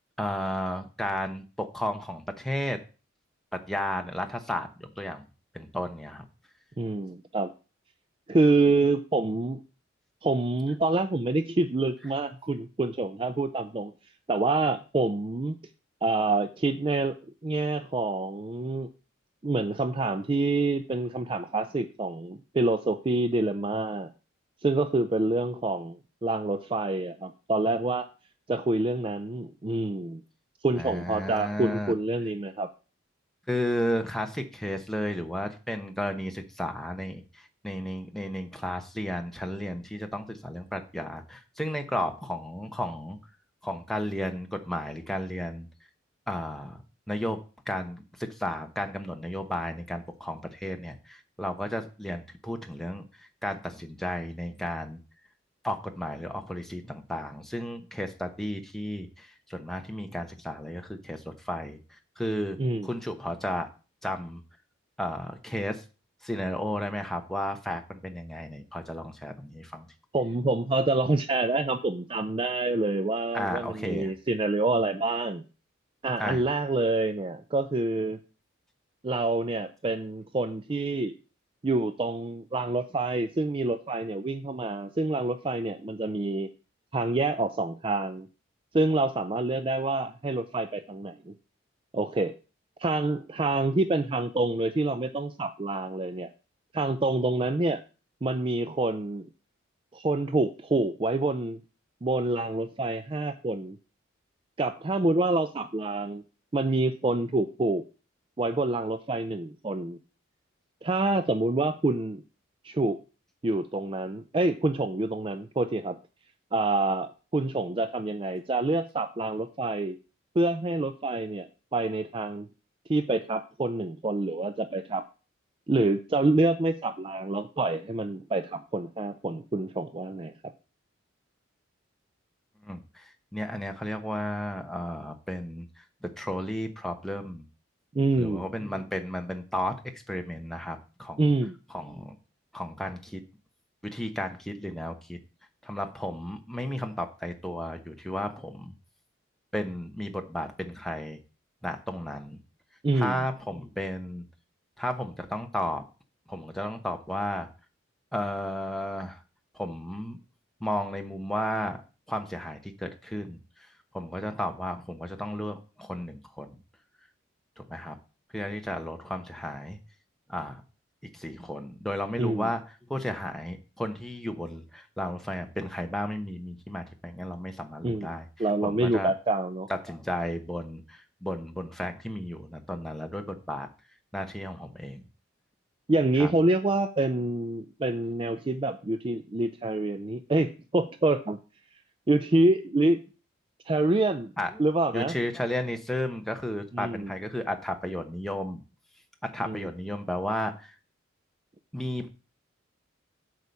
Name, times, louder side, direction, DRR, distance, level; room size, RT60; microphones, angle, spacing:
voice 1, 0.2-2.8 3.5-5.2 5.5-6.2 30.8-31.9 33.5-43.2 43.6-45.7 46.3-46.8 47.1-55.0 55.6-62.6 62.8-63.7 64.0-64.4 65.0-65.8 66.2-69.9 73.3-74.2 76.2-76.4 132.6-137.4 138.2-141.3 141.7-142.2 142.5-143.2 143.8-145.2 145.6-148.7 149.5-151.2 151.6-152.4 152.9-154.2 154.8-155.8 156.3-157.5 158.1-159.2 159.5-160.2 160.6-161.8 162.1-166.5 167.6-168.0 168.3-169.8 170.3-170.6 171.1-178.3 178.6-179.1 179.7-183.7 184.1-185.0 186.2-186.3 194.4-194.7 194.9-198.6 199.2-200.8 201.7-202.1, equal, ahead, 5 dB, 0.9 m, -33 dB
voice 2, 6.8-7.5 8.3-9.6 10.2-13.9 14.3-15.6 16.0-17.2 17.4-18.9 19.4-24.1 24.6-28.1 28.5-30.2 30.6-32.7 62.6-62.9 70.1-75.4 76.0-78.2 79.0-81.1 81.6-86.5 86.9-88.3 88.7-91.3 91.9-92.3 92.8-96.3 96.7-97.8 98.2-99.3 99.9-101.6 102.0-103.8 104.6-106.2 106.5-107.8 108.4-110.0 110.8-112.2 112.6-113.0 113.4-116.0 116.5-120.0 120.4-122.5 122.9-125.0 125.7-130.5 137.9-138.5 141.2-141.5 152.8-153.2 172.2-172.5 177.8-178.1 178.4-179.7 185.9-191.4 192.1-193.0 193.7-194.3 194.6-195.2 196.7-197.1 199.5-199.7, right 2 dB, 25° right, 10 dB, 0.4 m, -27 dB
8.2 x 4.9 x 6.9 m, 0.33 s
head